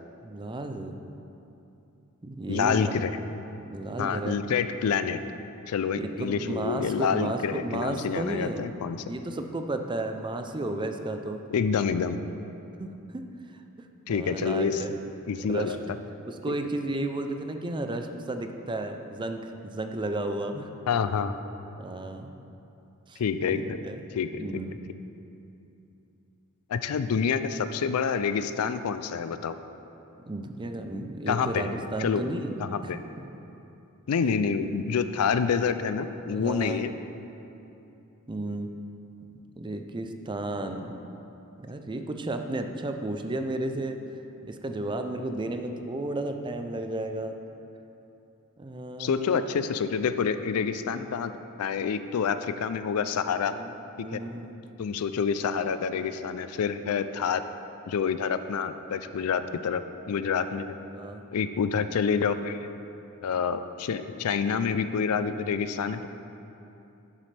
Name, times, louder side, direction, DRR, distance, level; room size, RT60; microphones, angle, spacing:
voice 1, 0.2-1.0 2.2-3.0 3.6-4.3 6.0-8.7 9.1-11.4 12.8-13.2 13.8-14.9 15.5-15.8 16.2-20.7 21.8-22.3 23.1-24.0 24.3-24.8 30.3-32.9 33.2-33.3 36.3-36.8 38.3-38.7 39.6-41.0 41.6-44.0 44.4-47.3 48.6-49.4 53.5-53.7 54.0-54.5 56.0-56.1 56.8-56.9 60.9-61.2, right 2 dB, 20° right, 6 dB, 0.4 m, -33 dB
voice 2, 2.5-3.2 4.0-5.2 5.7-9.1 11.5-12.2 14.1-14.8 15.3-15.8 20.9-21.3 23.2-23.6 24.1-24.3 26.7-29.6 31.3-31.7 32.0-32.2 32.6-33.0 34.1-36.9 49.0-51.3 51.6-53.5 54.1-54.2 54.8-57.4 57.9-60.8 61.3-62.7 63.2-66.1, left 6 dB, 70° left, 11 dB, 0.4 m, -27 dB
11.0 x 7.4 x 3.3 m, 2.8 s
head